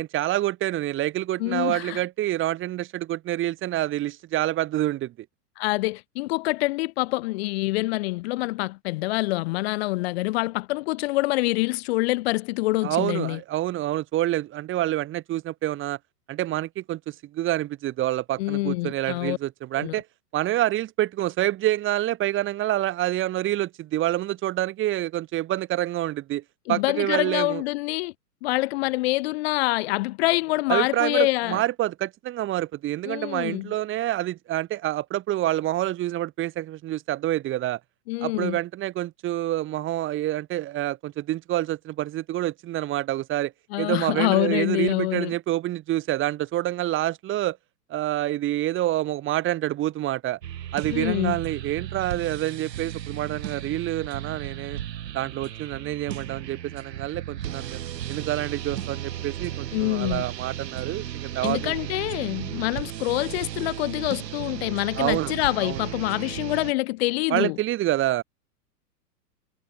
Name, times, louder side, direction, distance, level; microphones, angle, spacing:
voice 1, 0.0-5.1 12.8-16.0 16.3-20.0 20.3-26.4 26.7-27.6 30.7-37.8 38.2-43.5 43.8-47.6 47.9-50.4 50.7-54.8 55.1-57.8 58.1-61.8 65.0-65.3 65.6-65.8 67.3-68.2, right 14 dB, 25° right, 1.5 m, -27 dB
voice 2, 1.4-2.0 5.6-13.4 18.4-19.4 19.8-20.0 26.7-28.1 28.4-31.6 33.0-33.7 38.1-38.6 43.7-45.3 50.9-51.4 59.7-60.2 61.4-67.6, left 21 dB, 40° left, 0.6 m, -26 dB
sound 1, 50.4-66.7, right 11 dB, 80° right, 1.6 m, -35 dB
hypercardioid pair, 130°, 49 cm